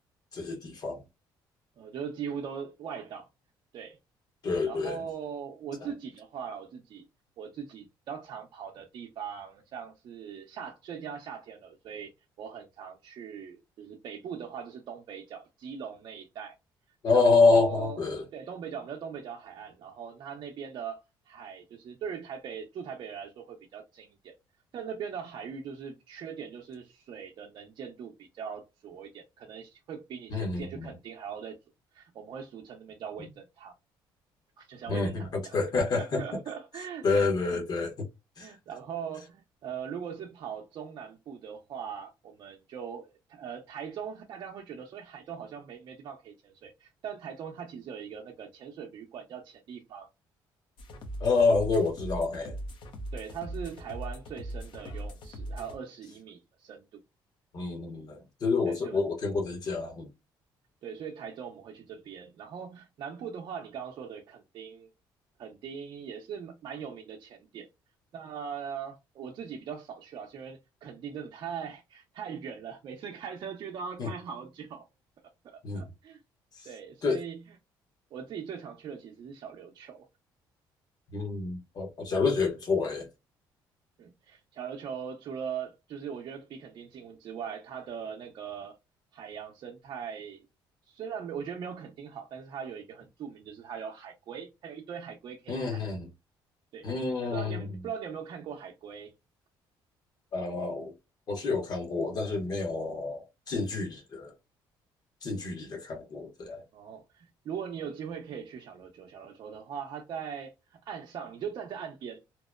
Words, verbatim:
这些地方，呃，就是几乎都外岛，对。对，然后我自己的话，我自己我自己比较常跑的地方，像是夏最近要夏天了，所以我很常去，就是北部的话就是东北角、基隆那一带。哦，对，对，东北角，我们叫东北角海岸，然后它那边的海就是对于台北住台北人来说会比较近一点，但那边的海域就是缺点就是水的能见度比较浊一点，可能会比你之前去垦丁还要再浊，我们会俗称那边叫味噌汤。就像味噌汤，对对对对。然后呃，如果是跑中南部的话，我们就呃台中，大家会觉得说海中好像没没地方可以潜水，但台中它其实有一个那个潜水旅馆叫潜立方。哦，对，我知道，哎。对，它是台湾最深的游泳池，还有二十一米的深度。嗯嗯嗯，就是我是我我听过这一家，嗯。对，所以台中我们会去这边，然后南部的话，你刚刚说的垦丁，垦丁也是蛮有名的潜点。那我自己比较少去啊，是因为垦丁真的太太远了，每次开车去都要开好久。嗯，对，所以我自己最常去的其实是小琉球。嗯，哦，小琉球也不错哎。嗯，小琉球除了就是我觉得比垦丁近之外，它的那个海洋生态。虽然我觉得没有垦丁好，但是它有一个很著名，就是它有海龟，它有一堆海龟可以看。嗯、对，嗯、不知道你不知道你有没有看过海龟？呃，我是有看过，但是没有近距离的近距离的看过这样。哦，如果你有机会可以去小琉球，小琉球的话，它在岸上，你就站在岸边，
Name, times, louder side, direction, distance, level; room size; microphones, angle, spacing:
voice 1, 0.3-1.0 4.4-5.0 17.0-18.2 30.3-30.9 34.9-35.3 35.5-36.2 37.0-38.1 38.4-38.5 51.2-52.6 57.5-60.1 74.0-74.1 75.6-75.8 77.0-77.2 81.1-83.1 95.5-96.1 96.8-97.7 100.3-100.9 101.3-104.3 105.2-106.6, left 4 dB, 45° left, 1.1 m, -28 dB
voice 2, 1.8-3.3 3.7-4.0 4.7-7.0 7.4-12.1 12.4-16.6 17.1-18.0 18.3-24.3 24.7-31.6 31.9-33.7 34.6-35.5 35.9-37.6 38.4-50.1 53.1-56.8 58.7-59.0 60.8-64.9 65.4-67.7 68.1-74.8 75.4-76.2 76.6-77.4 78.1-80.1 84.0-88.8 89.1-90.5 90.9-95.8 96.7-96.9 97.3-99.1 106.7-112.2, right 7 dB, 55° right, 0.6 m, -40 dB
sound 1, 50.8-55.8, equal, 65° left, 0.7 m, -40 dB
2.8 x 2.0 x 2.2 m
cardioid pair, 110°, 9 cm